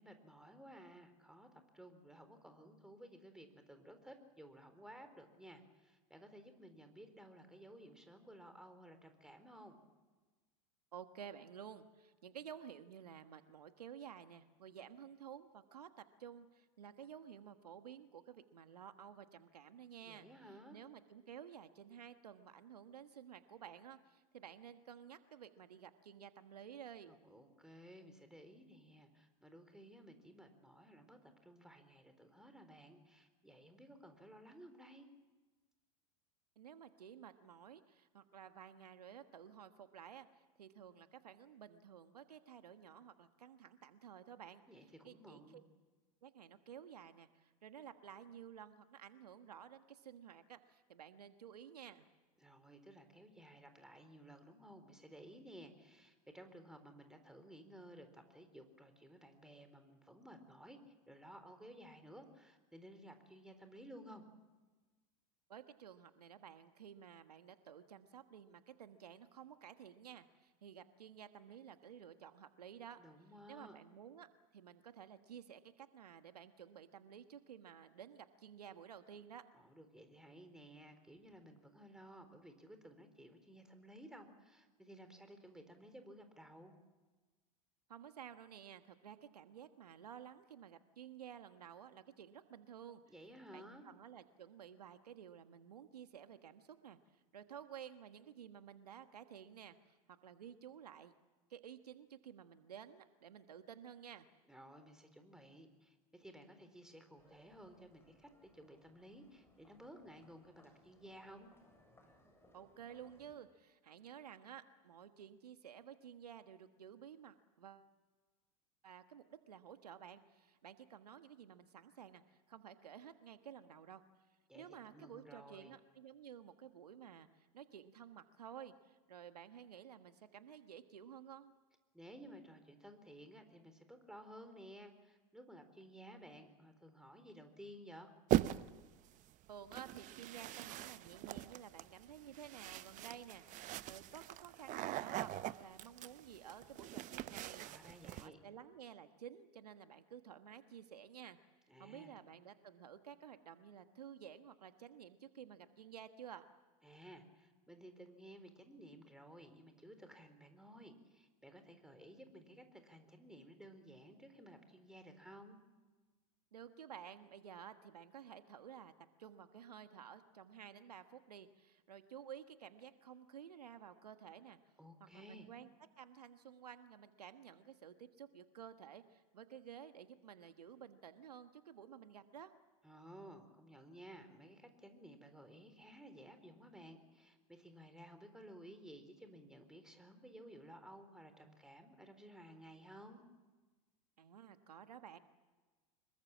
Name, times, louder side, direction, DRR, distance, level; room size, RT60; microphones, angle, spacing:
voice 1, 0.0-1.5 1.7-9.8 20.0-20.8 27.1-35.1 44.7-45.6 52.4-60.8 61.1-64.2 73.0-73.8 79.5-86.7 93.1-93.9 104.5-111.5 124.5-125.7 131.9-138.1 147.6-148.4 151.7-152.2 156.8-165.6 174.8-175.5 182.8-193.2, equal, 5° right, 7 dB, 4.0 m, -56 dB
voice 2, 10.9-15.9 16.2-27.1 36.6-40.3 40.6-44.6 45.0-45.6 46.2-52.0 65.5-73.0 73.5-74.3 74.5-79.4 87.9-93.0 93.5-100.0 100.2-101.1 101.5-104.3 112.5-117.9 118.8-124.0 124.5-131.5 139.5-143.4 143.8-147.9 148.2-151.4 151.8-156.5 166.5-168.9 169.2-174.6 175.1-175.7 176.0-182.5 194.2-195.2, right 9 dB, 80° right, 9 dB, 1.4 m, -53 dB
sound 1, 107.2-113.4, left 1 dB, 10° left, 7.4 m, -69 dB
sound 2, 138.3-138.9 139.7-148.3, right 15 dB, 40° right, 0.9 m, -41 dB
25.5 x 22.5 x 7.3 m, 1.3 s
hypercardioid pair, 90°, 20 cm